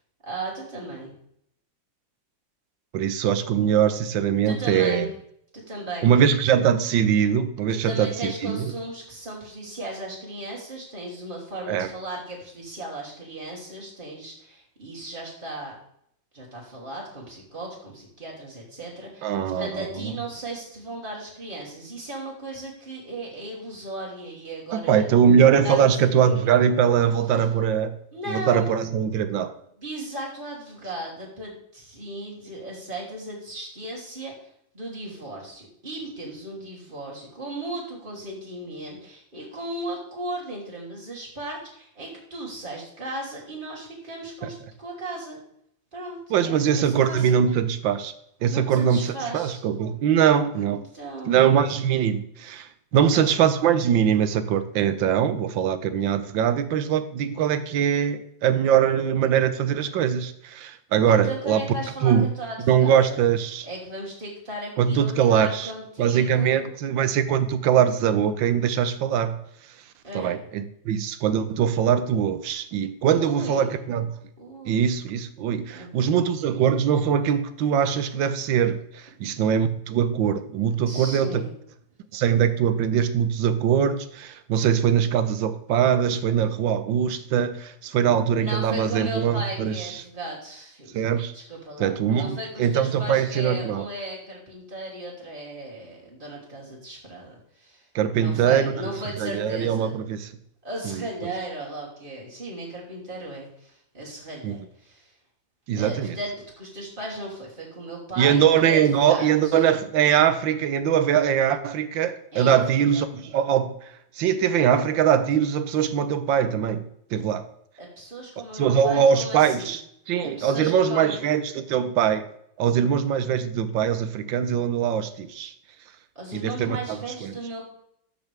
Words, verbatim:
Ah, tu também. Por isso, acho que o melhor, Tu sinceramente, é, também. Tu também. uma vez que já está decidido, uma vez Tu que já está também tens decidido, consumos que são prejudiciais às crianças, tens uma forma de é, falar que é prejudicial às crianças, tens, e isso já está, já está falado com psicólogos, com psiquiatras, etcétera. Portanto, a ti ah, não sei se te vão dar as crianças. Isso é uma coisa que é, é ilusória e ah, pá, agora então o melhor é falares com a tua advogada e para ela voltar a pôr a, voltar a pôr a não, ação em tribunal. pisar a tua advogada para sim, aceitas a desistência do divórcio e metemos um divórcio com mútuo consentimento e com um acordo entre ambas as partes em que tu sais de casa e nós ficamos com, com a casa. Pronto, Pois, é mas esse mais acordo a mim não fácil. me satisfaz. Esse Não te acordo não me satisfaz. satisfaz. Não, não. Então, Não, o mais mínimo. Não me satisfaz o mais mínimo esse acordo. Então, vou falar com a minha advogada e depois logo digo qual é que é a melhor maneira de fazer as coisas. então Agora, quando lá é que vais porque falar com a tu tua não advogada? gostas, É que vamos ter que estar quando aqui tu te combinar calares, contigo. basicamente vai ser quando tu calares a boca e me deixares falar. Está bem? É, É por isso, quando eu estou a falar, tu ouves. E quando eu vou falar com a Ui, minha advogada, ui, isso, isso, ui. Os ok. mútuos acordos não são aquilo que tu achas que deve ser. Isso não é mútuo acordo. O mútuo acordo é outra Sim. coisa. Não sei onde é que tu aprendeste mútuos acordos. Não sei se foi nas casas ocupadas, se foi na Rua Augusta, se foi na altura em que Não foi andavas com o em meu pai que é Londres, advogado, filho. percebes? Desculpa lá. Portanto, o Não foi mu- com os então teus o teu pais pai que ensinou-te é, um mal. é carpinteiro e outro é dona de casa desesperada. Não foi, Carpinteiro, não foi de serralheiro é uma certeza. profissão. A Hum, pois. serralheiro, olha lá o que é. Sim, nem carpinteiro é. É serralheiro. Hum, Eh, exatamente. portanto, com os teus pais não foi. Foi com o meu E pai andou, que é em, Angola- e advogado. andou na, em África, e andou a ver, em África a Em dar tiros. África. Ao, ao- sim, esteve em África a dar tiros a pessoas como o teu pai também. Esteve lá. A pessoas As como o meu pessoas, ao- pai, aos como assim? pais, A sim, aos pessoas irmãos mais como velhos do teu pai, aos irmãos mais velhos do teu pai, aos africanos, ele andou lá aos tiros. os E deve irmãos ter mais matado uns velhos do quantos. meu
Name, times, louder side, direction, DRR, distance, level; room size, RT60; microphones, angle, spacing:
voice 1, 0.2-1.1 4.4-5.1 5.5-6.3 7.7-15.7 16.3-25.1 25.6-26.6 27.3-27.4 28.1-28.8 29.8-34.3 34.7-45.4 45.9-46.2 46.4-47.4 48.5-49.6 50.3-50.4 50.6-51.4 52.9-53.3 61.1-63.2 63.6-66.7 70.0-70.4 73.2-73.8 74.4-74.9 75.7-76.1 80.9-81.5 88.3-91.1 91.3-97.8 98.1-100.0 100.6-105.1 105.8-109.6 112.3-113.0 117.8-119.8 120.4-121.2 126.1-127.7, right 1 dB, 25° right, -4 dB, 3.1 m, -36 dB
voice 2, 2.9-5.1 6.0-8.7 11.7-11.9 19.2-20.1 24.7-27.9 28.3-29.5 44.4-44.5 46.3-48.1 48.4-50.8 51.3-52.7 52.9-61.6 62.0-62.3 62.6-63.7 64.8-65.7 66.0-69.4 70.1-74.1 74.7-81.4 82.1-90.0 90.9-91.3 91.8-93.9 97.9-98.7 99.2-100.3 100.8-101.0 104.4-104.6 105.7-106.1 108.2-113.7 114.2-117.5 118.5-119.8 120.1-122.3 122.6-125.5 126.3-127.3, right 8 dB, 80° right, 12 dB, 1.5 m, -22 dB
13.0 x 6.7 x 3.5 m, 0.70 s
omnidirectional pair, 2.0 m